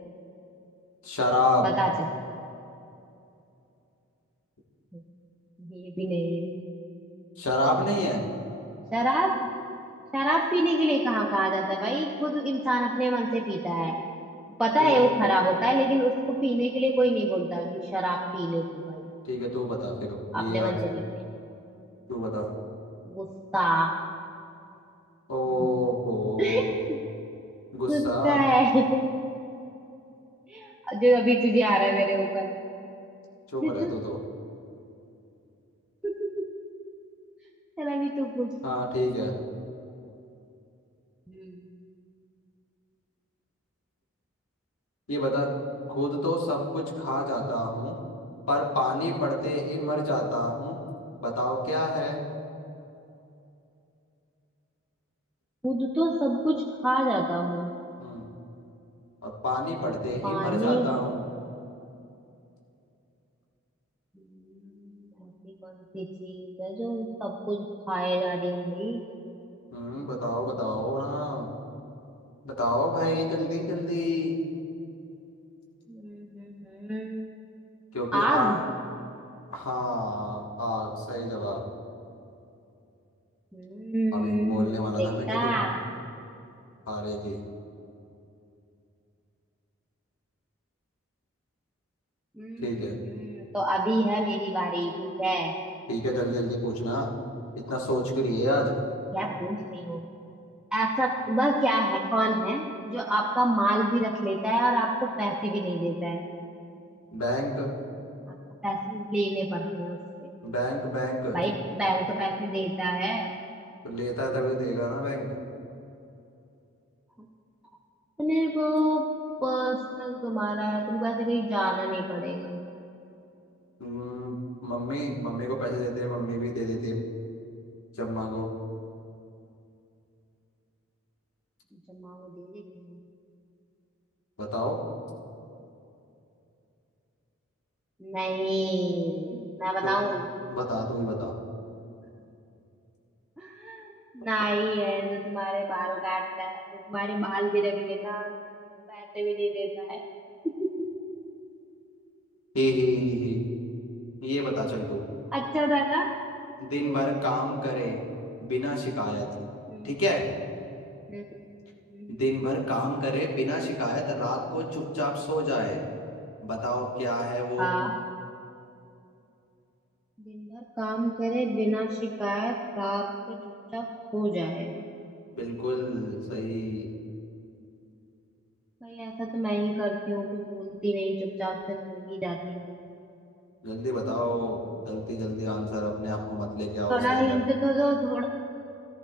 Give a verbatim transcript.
शराब। बता चल। ये भी नहीं है। शराब नहीं है। शराब। शराब पीने के लिए कहाँ कहा जाता है भाई, खुद इंसान अपने मन से पीता है। पता है वो तो खराब होता है, लेकिन उसको पीने के लिए कोई नहीं बोलता कि शराब पी ले तू भाई। ठीक है, तू बता फिर। ये अपने मन से आंसर। पीते हैं। तू बता। गुस्सा। ओहो। गुस्सा। गुस्सा है। जो अभी तुझे आ रहा है मेरे ऊपर। चुप रहे तू तो। चल अभी तू पूछ। हाँ ठीक है। हम्म। ये बता। खुद तो सब कुछ खा जाता हूँ, पर पानी पड़ते ही मर जाता हूँ। बताओ क्या है। खुद तो सब कुछ खा जाता हूँ। हम्म। और पानी पड़ते ही मर पानी। जाता हूँ। हम्म, ऐसी कौन सी चीज है जो सब कुछ खाए जा रही हूँ भाई। हम्म बताओ बताओ ना। बताओ भाई, जल्दी जल्दी। हम्म, हम्म, हम्म। क्योंकि आ। आग। हाँ, आग सही जवाब। अभी बोलने हम्म वाला था मैं कि देखा। तू हारेगी। ठीक है। हम्म, हम्म, तो अभी है मेरी बारी, ठीक है। ठीक है, जल्दी जल्दी पूछना। इतना सोच के लिए आज। क्या पूछ रही हूँ। ऐसा वह क्या है, कौन है जो आपका माल भी रख लेता है और आपको पैसे भी नहीं देता है। बैंक। आपको पैसे लेने पड़ते हैं उससे। Bank bank. भाई बैंक तो पैसे देता है। तो लेता है तभी देगा ना बैंक। अपने वो पर्सनल तुम्हारा है, तुमको ऐसे कहीं जाना नहीं पड़ेगा। हम्म, मम्मी मम्मी को पैसे देते हैं, मम्मी भी दे देती है जब मांगो। जमा वो दे देती है। बताओ। नहीं, मैं तो बताऊं। बता, तू ही बता। नाई है जो तुम्हारे बाल काटता है, वो तुम्हारे बाल भी रख लेता है और तुमको पैसे भी नहीं देता है। ही ही ही ही। ये बता चल तू। अच्छा था ना। दिन भर काम करे बिना शिकायत। हम्म, ठीक है। हम्म, हम्म। दिन भर काम करे बिना शिकायत, रात को चुपचाप सो जाए। बताओ क्या है वो। हाँ। दिन भर काम करे बिना शिकायत, रात को चुपचाप सो जाए। बिल्कुल सही। भाई ऐसा तो मैं ही करती हूँ कि बोलती नहीं, चुपचाप से सो ही जाती हूँ। जल्दी बताओ। जल्दी जल्दी आंसर, अपने आप को मत लेके आओ थोड़ा इसके अंदर। हिंट तो दो थोड़ा।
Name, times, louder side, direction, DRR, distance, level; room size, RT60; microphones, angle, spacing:
voice 1, 1.0-1.7 7.4-8.2 14.8-15.0 19.2-20.8 22.1-22.5 25.3-26.8 27.7-28.4 33.5-34.2 38.6-39.3 45.1-45.5 45.9-48.0 48.5-50.8 51.2-52.2 58.0-58.2 59.2-61.2 69.7-71.5 72.4-74.4 77.9-78.7 79.5-81.6 84.1-85.5 86.9-87.4 92.6-92.9 95.9-97.1 97.7-98.8 107.1-107.7 110.4-111.4 113.8-115.3 123.8-126.9 128.0-128.5 134.4-134.8 139.8-139.9 140.5-141.3 152.5-153.4 154.2-155.0 156.6-158.0 158.4-159.2 159.8-160.2 162.1-165.8 166.4-167.7 175.3-176.9 183.6-187.4, left 1 dB, 80° left, 0 dB, 1.3 m, -28 dB
voice 2, 1.6-2.1 4.9-5.0 5.6-6.5 8.9-9.5 10.1-14.0 14.6-19.0 20.3-20.9 23.1-23.3 23.5-23.9 25.6-25.7 26.4-26.6 27.9-29.0 30.5-32.5 33.6-33.9 36.0-36.3 37.8-38.5 41.3-41.6 55.6-57.7 60.2-60.9 64.2-65.3 65.6-69.0 70.0-70.1 75.9-77.3 78.1-78.6 83.5-85.8 92.4-95.5 99.1-100.0 100.7-104.9 105.2-106.2 108.6-110.3 111.3-113.4 118.2-119.0 119.4-122.6 131.9-133.0 138.0-140.2 143.4-146.6 146.9-148.3 148.9-150.0 150.6-150.7 155.3-156.1 156.8-157.0 159.7-159.9 161.1-161.2 161.9-162.2 167.6-167.9 170.2-173.4 173.7-174.7 178.8-182.7 186.9-188.2, right 1 dB, 5° right, -3 dB, 0.5 m, -27 dB
14.0 x 14.0 x 2.3 m, 2.7 s
head